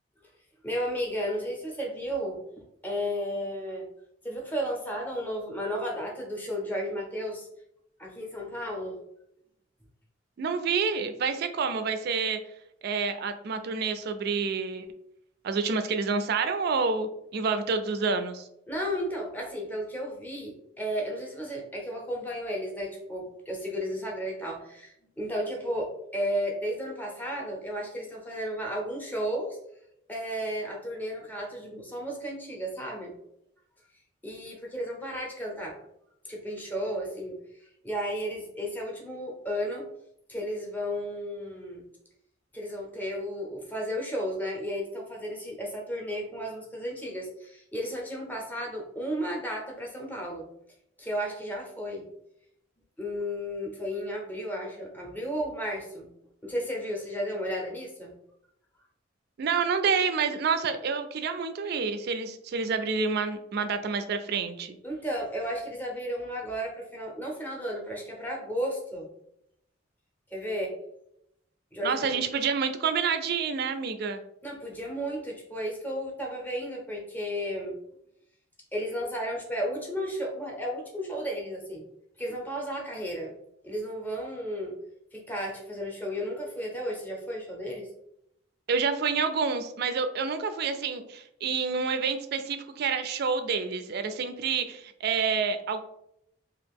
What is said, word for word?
Meu amiga, não sei se você viu, é, você viu que foi lançada um novo- uma nova data do show de Jorge Mateus aqui em São Paulo? Não vi. Vai ser como? Vai ser é, a- uma turnê sobre as últimas que eles lançaram ou envolve todos os anos? Não, então, assim, pelo que eu vi, é, eu não sei se você. É que eu acompanho eles, né? Tipo, eu sigo eles no Instagram e tal. Então, tipo, é, desde o ano passado, eu acho que eles estão fazendo uma- alguns shows, é, a turnê, no caso, de só música antiga, sabe? E porque eles vão parar de cantar, tipo, em show, assim. E aí eles, esse é o último ano que eles vão que eles vão ter o, fazer os shows, né? E aí eles estão fazendo esse- essa turnê com as músicas antigas. E eles só tinham passado uma data para São Paulo, que eu acho que já foi. Hum, foi em abril, acho. Abril ou março? Não sei se você viu, você já deu uma olhada nisso? Não, não dei, mas nossa, eu queria muito ir se eles, se eles abrirem uma, uma data mais pra frente. Então, eu acho que eles abriram uma agora para final, não final do ano, pra, acho que é para agosto. Quer ver? Jorge Nossa, a gente podia muito combinar de ir, né, amiga? Não, podia muito, tipo, é isso que eu tava vendo, porque eles lançaram, tipo, é o último show, é o último show deles, assim. Porque eles vão pausar a carreira. Eles não vão ficar, tipo, fazendo show. E eu nunca fui até hoje. Você já foi ao show deles? Eu já fui em alguns, mas eu, eu nunca fui assim em um evento específico que era show deles. Era sempre é,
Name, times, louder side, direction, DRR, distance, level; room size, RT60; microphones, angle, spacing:
voice 1, 0.6-2.4 2.8-3.9 4.2-7.5 8.0-9.0 18.7-29.6 30.1-33.2 34.2-35.8 36.2-39.9 40.3-41.8 42.5-50.5 51.0-52.1 53.0-56.1 56.4-58.1 64.8-69.1 70.3-70.7 71.7-72.3 74.4-77.8 78.7-81.8 82.2-83.3 83.6-84.8 85.1-87.9, equal, 10° left, -1 dB, 0.6 m, -33 dB
voice 2, 10.4-12.4 12.8-14.9 15.4-18.5 59.4-64.8 71.8-74.2 88.7-95.8, right 5 dB, 55° right, 9 dB, 0.3 m, -28 dB
2.8 x 2.3 x 3.5 m, 0.77 s
head